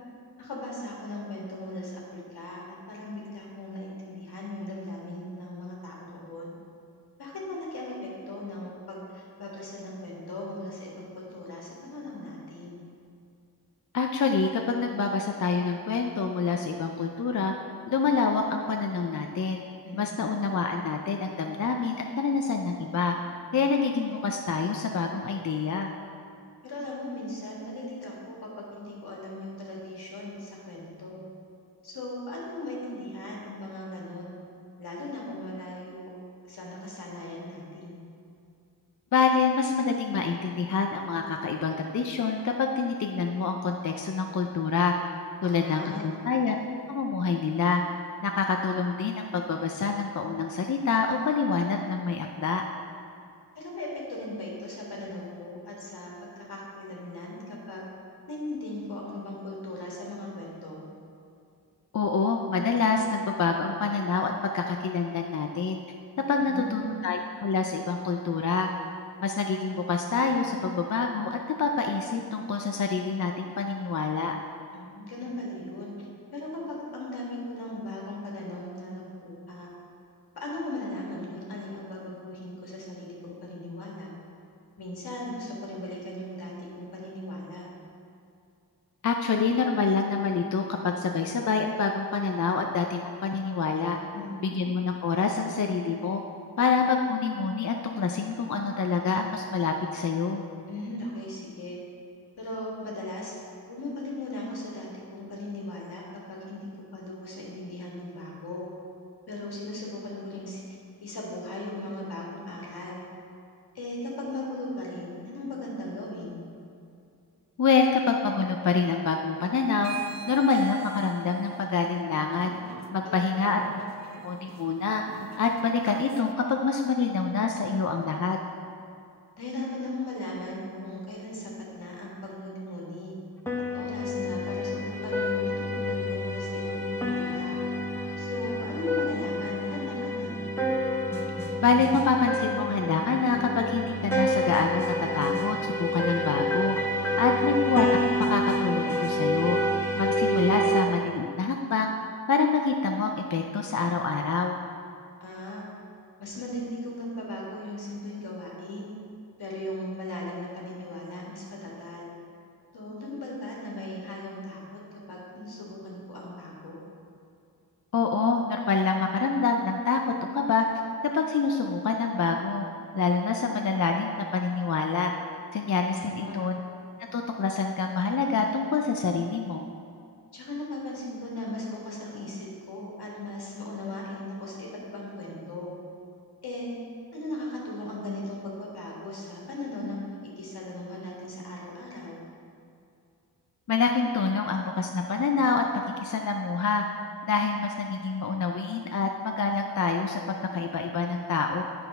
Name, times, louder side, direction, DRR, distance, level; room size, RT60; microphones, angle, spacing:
voice 1, 0.4-6.5 7.2-12.8 19.8-20.3 26.6-31.2 31.8-34.3 34.8-36.1 36.5-38.0 45.4-46.1 53.6-57.9 58.3-60.8 66.4-67.0 74.7-75.9 76.3-79.7 80.4-84.1 84.8-87.7 94.1-94.6 100.7-101.8 102.4-103.4 103.7-106.0 106.3-108.7 109.3-110.6 111.0-113.0 113.7-116.4 123.1-123.6 129.4-133.1 133.7-137.6 138.2-140.4 147.0-147.5 155.2-155.7 156.2-158.9 159.4-162.1 162.7-164.8 165.1-166.8 175.9-176.4 180.3-185.7 186.4-186.7 187.1-190.0 190.4-192.2, left 1 dB, 80° left, -3 dB, 1.8 m, -38 dB
voice 2, 13.9-17.5 17.9-19.6 19.9-23.2 23.5-25.9 39.1-44.9 45.4-46.6 46.9-47.8 48.2-52.6 61.9-65.8 66.3-68.7 69.2-74.3 89.0-94.0 94.4-96.2 96.6-100.4 117.6-119.9 120.3-122.5 122.9-123.8 124.2-125.0 125.4-128.4 141.6-146.8 147.2-147.9 148.2-149.6 149.9-151.9 152.3-154.6 167.9-170.7 171.1-172.7 172.9-175.1 175.5-176.6 177.1-179.6 193.7-195.6 196.0-196.8 197.3-201.6, left 5 dB, 50° left, 3 dB, 0.5 m, -26 dB
sound 1, 119.8-126.3, right 7 dB, 45° right, 0.4 m, -44 dB
sound 2, 133.5-150.8, left 1 dB, 5° left, 0.8 m, -28 dB
9.0 x 4.2 x 5.4 m, 2.4 s
wide cardioid pair, 90°, 38 cm